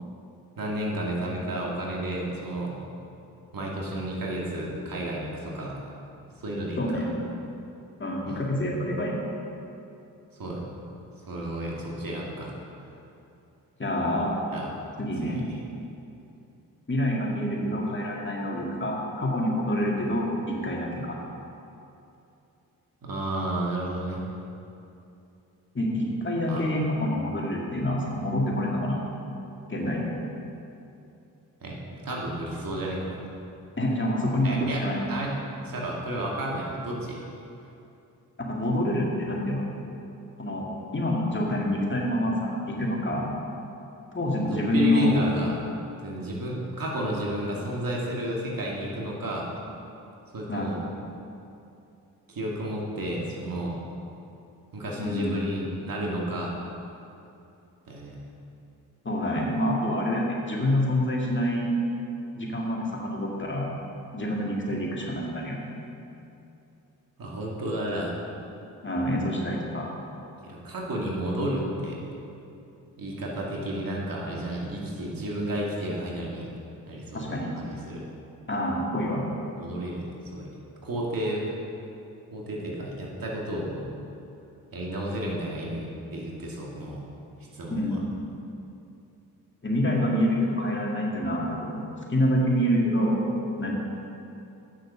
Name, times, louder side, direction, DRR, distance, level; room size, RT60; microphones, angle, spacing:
voice 1, 0.6-2.7 3.5-5.8 6.4-7.0 8.3-8.5 10.4-10.7 11.3-12.5 14.5-14.7 15.2-15.4 23.0-24.2 26.5-26.7 31.6-33.2 34.4-35.4 35.6-37.2 44.4-45.5 46.0-49.5 50.3-50.8 52.3-53.8 54.7-56.5 57.9-58.2 67.2-68.1 70.4-72.0 73.0-76.5 76.9-78.0 79.6-80.5 80.8-81.4 82.3-83.9 84.7-87.0 87.5-88.0, right 1 dB, 55° right, -3 dB, 2.4 m, -32 dB
voice 2, 6.8-7.2 8.0-9.2 13.8-14.3 15.0-15.4 16.9-21.2 25.7-29.0 29.7-30.1 33.8-35.1 38.4-39.7 40.4-40.7 40.9-43.3 44.1-45.1 50.5-50.8 55.0-55.4 59.0-61.7 62.3-63.7 64.1-65.7 68.8-69.9 77.1-77.5 78.5-79.2 87.7-88.1 89.6-91.8 92.1-93.2 93.6-93.7, left 1 dB, 25° left, -2 dB, 2.1 m, -27 dB
8.7 x 6.4 x 6.3 m, 2.7 s
hypercardioid pair, 45°, 42 cm